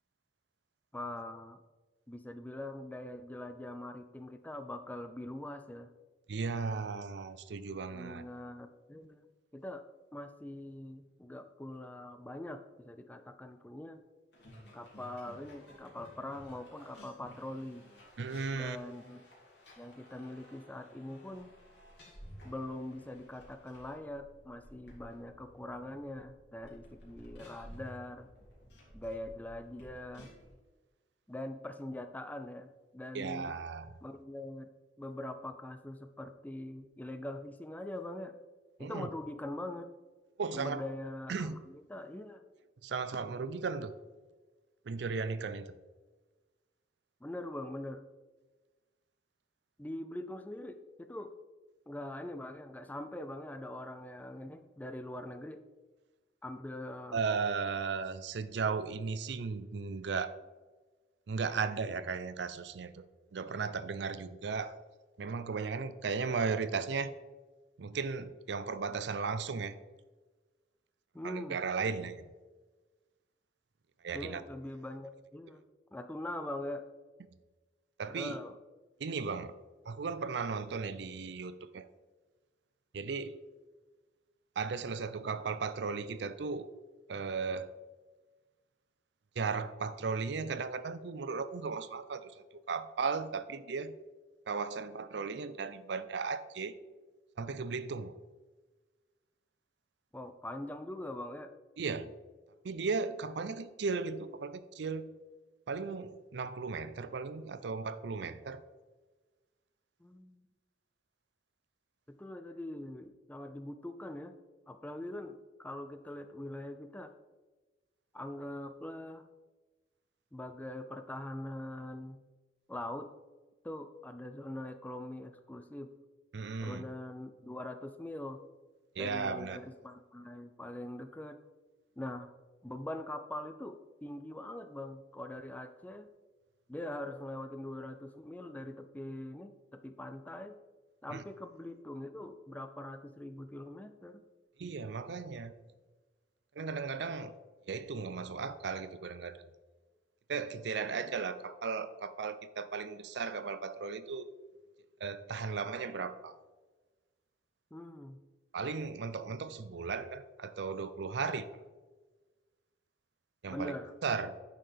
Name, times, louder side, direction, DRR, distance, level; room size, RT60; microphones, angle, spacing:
voice 1, 0.9-1.6 2.1-5.9 7.9-9.2 9.5-9.8 10.1-14.0 14.7-17.8 18.5-19.2 19.8-21.5 22.4-28.3 28.9-30.3 31.3-33.5 34.0-34.7 35.0-38.3 38.8-39.9 40.5-42.4 47.2-48.0 49.8-51.3 51.9-55.6 56.4-57.2 71.1-71.6 74.1-75.6 75.9-76.9 78.1-78.6 100.1-101.5 110.0-110.4 112.1-114.4 114.7-117.1 118.1-119.3 120.3-122.2 122.7-123.1 123.6-125.9 126.6-128.4 129.0-131.4 132.0-132.3 132.6-136.1 136.7-140.5 141.0-144.2 157.7-158.2 163.5-163.9, left 1 dB, 10° left, 9 dB, 0.3 m, -43 dB
voice 2, 6.3-8.3 18.2-18.8 33.1-33.9 38.8-39.1 40.4-40.8 41.3-41.6 42.8-44.0 44.9-45.8 57.1-60.3 61.3-63.0 63.3-64.8 65.2-67.1 67.8-69.8 71.2-72.3 74.0-74.4 77.2-77.3 78.0-78.4 79.0-79.5 79.9-81.9 82.9-83.4 84.6-86.7 87.1-87.7 89.4-94.0 94.5-96.7 97.4-98.2 101.8-102.1 102.6-105.1 105.7-108.6 126.3-126.9 129.0-129.6 141.1-141.2 144.6-145.5 146.6-147.3 147.7-149.4 150.3-154.3 155.0-156.3 158.5-161.5 163.4-163.7 164.0-164.3, right 5 dB, 70° right, 13 dB, 0.5 m, -36 dB
sound 1, 14.3-30.6, equal, 65° left, 2.6 m, -55 dB
9.2 x 6.4 x 3.4 m, 1.3 s
head